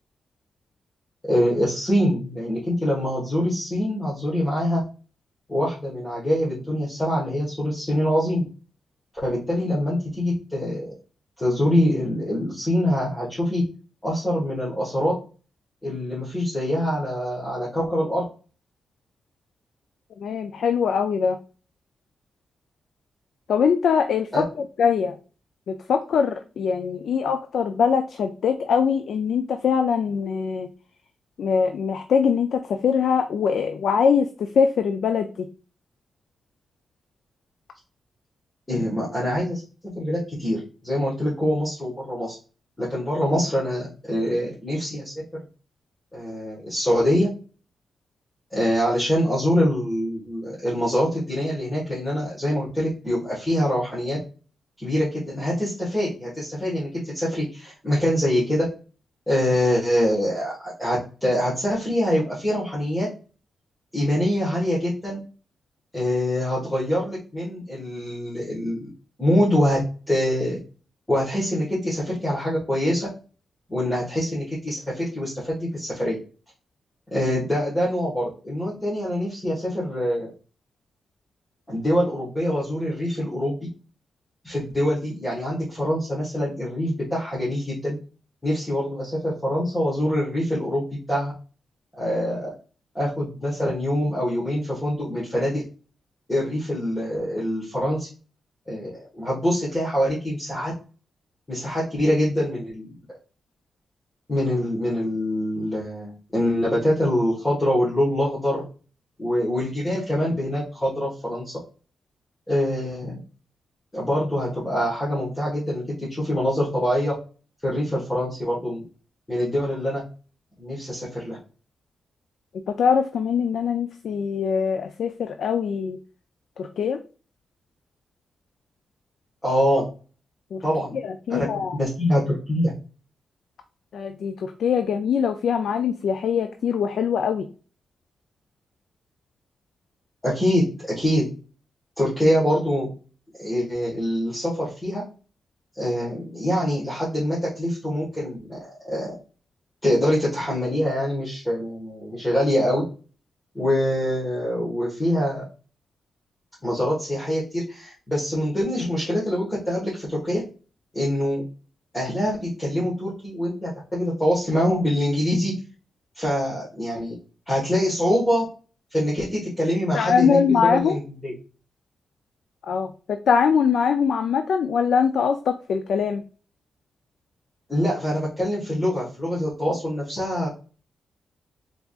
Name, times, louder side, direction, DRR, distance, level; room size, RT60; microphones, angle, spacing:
voice 1, 1.2-4.8 5.5-8.4 9.2-10.9 11.4-13.6 14.0-15.1 15.8-18.2 24.3-24.4 38.7-39.6 39.9-42.4 42.8-45.4 46.1-47.3 48.5-54.2 54.8-58.7 59.3-63.1 63.9-65.2 65.9-68.9 69.2-69.8 70.1-70.6 71.1-73.1 73.7-76.2 77.1-80.3 81.7-83.7 84.4-88.0 88.4-91.3 92.0-92.5 92.9-95.6 96.3-98.1 98.7-100.7 101.5-102.9 104.3-108.6 109.2-111.6 112.5-113.2 113.9-117.1 117.6-118.8 119.3-120.0 120.6-121.4 129.4-129.9 130.6-131.0 131.3-132.7 140.2-141.3 142.0-142.9 143.4-145.0 145.7-148.6 148.8-149.2 149.8-152.8 153.5-155.4 156.6-160.4 160.9-161.4 161.9-165.5 166.1-167.1 167.5-168.4 168.9-171.3 177.7-180.5, equal, 15° left, -8 dB, 1.5 m, -24 dB
voice 2, 20.2-21.4 23.5-24.4 24.8-25.1 25.7-30.7 31.4-35.5 122.7-126.0 126.6-127.0 130.5-130.6 130.9-131.8 133.9-137.5 169.9-170.9 172.7-176.2, left 6 dB, 75° left, 7 dB, 0.3 m, -22 dB
4.0 x 3.5 x 2.4 m, 0.36 s
wide cardioid pair, 145°, 0 cm